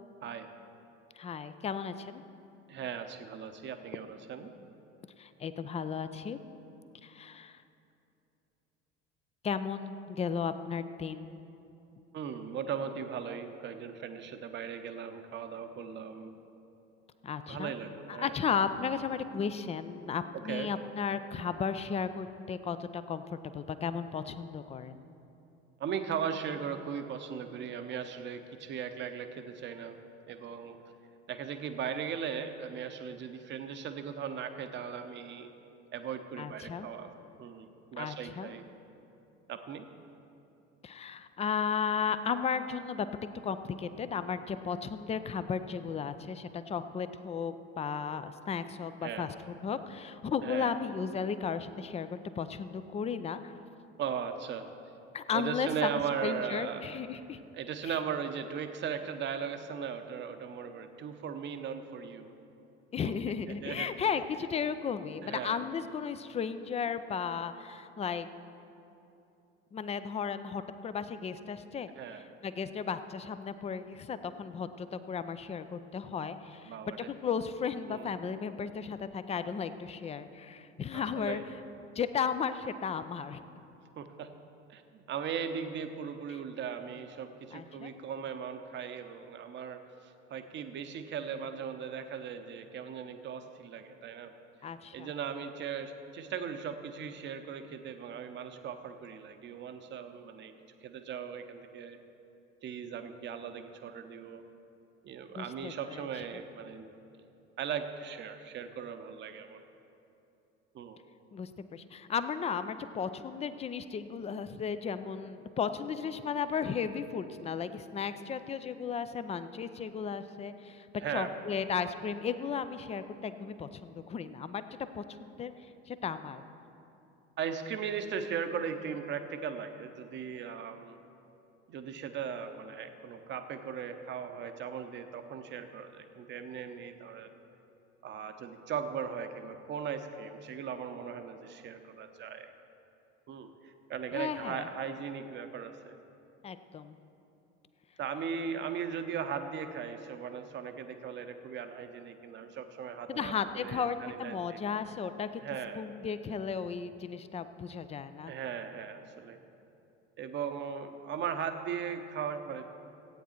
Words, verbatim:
High. High, কেমন আছেন? হ্যাঁ, আছি ভালো আছি। আপনি কেমন আছেন? এই তো ভালো আছি। কেমন গেল আপনার দিন? হুম, মোটামুটি ভালোই। কয়েকজন ফ্রেন্ডের সাথে বাইরে গেলাম, খাওয়া-দাওয়া করলাম। আচ্ছা। ভালোই লাগলো, আ হ্যাঁ। আচ্ছা আপনার কাছে আমার একটা কোয়েশ্চেন। আপনি ওকে। আপনার খাবার শেয়ার করতে কতটা কমফোর্টেবল বা কেমন পছন্দ করেন? আমি খাবার শেয়ার করা খুবই পছন্দ করি। আমি আসলে কিছুই একলা, একলা খেতে চাই না। এবং দেখা যায় কি বাইরে গেলে আমি আসলে যদি ফ্রেন্ডদের সাথে কোথাও না খাই তাহলে আমি এভয়েড করি বাইরে আচ্ছা, খাওয়া। হুম, বাসায় আচ্ছা। খাই। আপনি? আ আমার জন্য ব্যাপারটা একটু কমপ্লিকেটেড। আমার যে পছন্দের খাবার যেগুলো আছে সেটা চকোলেট হোক বা স্ন্যাকস হোক বা হ্যাঁ, ফাস্ট ফুড হোক, ওগুলা হ্যাঁ। আমি ইউজুয়ালি কারো সাথে শেয়ার করতে পছন্দ করি না। ও আচ্ছা। এটা আনলেস শুনে সাম আমার আ স্ট্রেঞ্জার এটা শুনে আমার ওই যে টুয়েক্স এর একটা ডায়ালগ আছে না? ওটা ওটা মনে পড়ে। "Two for me, none for you." হ্যাঁ, কিছুটা এরকমই। মানে হ্যাঁ, আনলেস কোন স্ট্রেঞ্জার বা লাইক মানে ধরেন হঠাৎ করে বাসায় গেস্ট আসছে হ্যাঁ। বা গেস্টের বাচ্চা সামনে পড়ে গেছে তখন ভদ্রতা করে আমার শেয়ার করতে হয়। বাট বাবারে! যখন ক্লোজ ফ্রেন্ড বা হুম, ফ্যামিলি মেম্বারস দের সাথে থাকে I don't like to share. আমার আসলেই। যেটা আমার সেটা আমার। আমি এই দিক দিয়ে পুরোপুরি উল্টা। আমি সবকিছু আচ্ছা, খুবই কম অ্যামাউন্ট খাই এবং আমার হয় কি বেশি খেলে মাঝে মধ্যে দেখা যায় যে কেমন জানি একটু অস্থির লাগে, তাই না? আচ্ছা, এজন্য আমি চে চেষ্টা করি সবকিছুই শেয়ার করে খেতে এবং আমি মানুষকে অফার করি লাইক, "ইউ ওয়ান্ট সাম?" মানে কিছু খেতে চাও এখান থেকে প্লিজ আমি কি আলাদা কিছু অর্ডার দিব? ইউ আমি বুঝতে সবসময় পেরেছি। মানে I like to share, share করা ভালো লাগে আমার। হুম, বুঝতে পারছি। আমার না আমার যে পছন্দের জিনিস যেগুলো আছে যেমন পছন্দের জিনিস মানে আবার হেভি ফুডস না। লাইক স্ন্যাকস জাতীয় যেগুলো আছে, মানচিস যেগুলো আছে বা হ্যাঁ, চকোলেট, আইসক্রিম এগুলো আমি শেয়ার করতে একদমই পছন্দ করি না। আমার যেটা পছন্দের সেটা আমার। আইসক্রিম জিনিসটা শেয়ার করা একটু impractical লাগে। যদি আম যদি সেটা মানে কোন কাপে করে খাওয়া হয় চামচ দিয়ে তখন শেয়ার করা যায়। কিন্তু এমনি, এমনি ধরেন আ যদি চকবার হয় কিংবা কোন আইসক্রিম সেগুলো আমার মনে হয় না যে শেয়ার করা যায়। হুম? কারণ এখানে হ্যাঁ, একটা হাই হ্যাঁ, হাইজিনিক ব্যাপার আছে। একদম। তা আমি আমি যদিও হাত দিয়ে খাই। সো মানুষ অনেকে দেখে বলে এটা খুবই আনহাইজেনিক কিন্তু আমি সবসময় হাত কিন্তু ওয়াশ হাতে করে খাওয়ার যে একটা স্যানিটাইজ দিয়ে মজা খাই। আছে ওটা কিন্তু হ্যাঁ, স্পুন দিয়ে খেলে ওই জিনিসটা বুঝা যায় না। হ্যাঁ, হ্যাঁ আসলে। এবং আমার হাত দিয়ে খাওয়ার মানে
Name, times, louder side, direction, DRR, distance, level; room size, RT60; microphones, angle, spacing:
voice 1, 1.2-2.2 5.2-6.4 7.0-7.6 9.4-11.4 17.2-17.7 18.1-25.0 36.4-36.9 38.0-38.5 40.8-43.1 43.4-49.3 49.6-53.5 55.1-57.4 57.8-57.9 62.9-68.3 69.7-71.9 72.4-81.4 82.0-83.4 87.5-87.9 94.6-95.1 105.3-106.1 111.3-124.6 124.9-125.5 125.9-126.4 144.1-144.7 146.4-147.0 153.1-155.4 155.8-158.3, left 6 dB, 20° left, 12 dB, 0.5 m, -35 dB
voice 2, 2.7-4.5 12.1-16.3 17.5-18.3 20.3-20.7 25.8-30.0 30.3-30.8 31.3-35.5 35.9-37.1 37.4-38.6 39.5-39.9 49.0-49.3 50.4-50.7 54.0-54.7 55.3-56.8 57.5-62.3 63.0-63.1 63.6-63.9 65.2-65.6 71.9-72.3 76.6-77.1 77.9-78.1 80.9-81.4 84.0-84.3 84.7-94.3 94.9-100.5 100.8-102.0 102.6-104.4 105.0-106.9 107.6-109.6 110.7-111.0 121.0-121.3 127.4-131.0 131.7-137.3 138.0-142.5 143.3-146.0 148.0-154.6 155.4-155.8 158.3-159.4 160.2-162.6, right 7 dB, 30° right, 8 dB, 0.9 m, -38 dB
16.0 x 9.0 x 4.4 m, 2.8 s
figure-of-eight pair, 65°, 35 cm